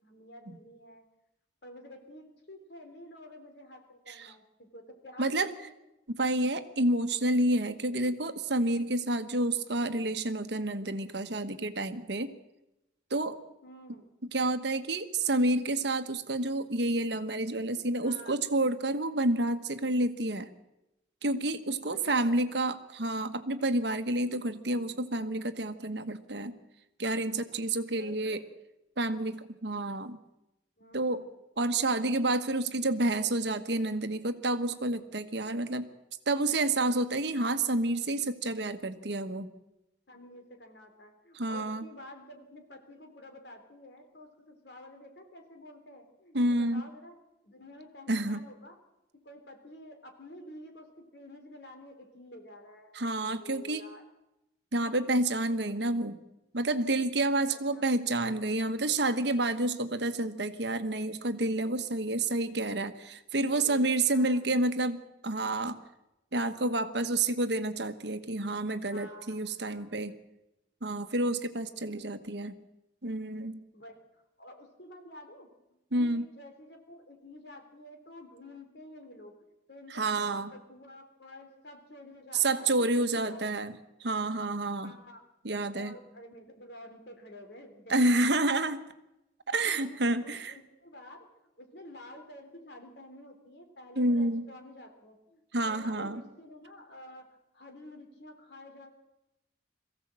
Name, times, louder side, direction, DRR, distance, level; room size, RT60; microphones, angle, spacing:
voice 1, 0.0-1.0 1.6-5.7 13.6-14.1 18.0-18.4 21.8-22.4 28.0-28.4 30.8-31.3 40.1-47.2 47.4-48.7 49.2-54.1 57.5-58.2 63.5-64.4 68.8-69.8 71.6-71.7 73.7-79.4 79.7-83.7 84.8-85.3 85.7-88.6 89.6-91.3 91.6-97.3 97.5-98.9, left 1 dB, 60° left, 5 dB, 3.3 m, -50 dB
voice 2, 5.2-5.5 6.1-12.3 13.1-13.4 14.3-20.5 21.2-26.6 27.0-28.4 29.0-30.2 30.9-31.2 31.6-35.9 36.3-39.5 41.3-41.8 46.3-46.8 48.1-48.4 52.9-53.8 54.7-56.2 56.5-65.8 66.3-70.1 70.8-72.6 73.0-73.6 75.9-76.3 79.9-80.5 82.3-84.9 85.4-85.9 87.9-88.8 89.5-90.6 94.0-94.5 95.5-96.2, right 2 dB, 65° right, 10 dB, 1.3 m, -29 dB
22.5 x 15.5 x 7.6 m, 0.93 s
head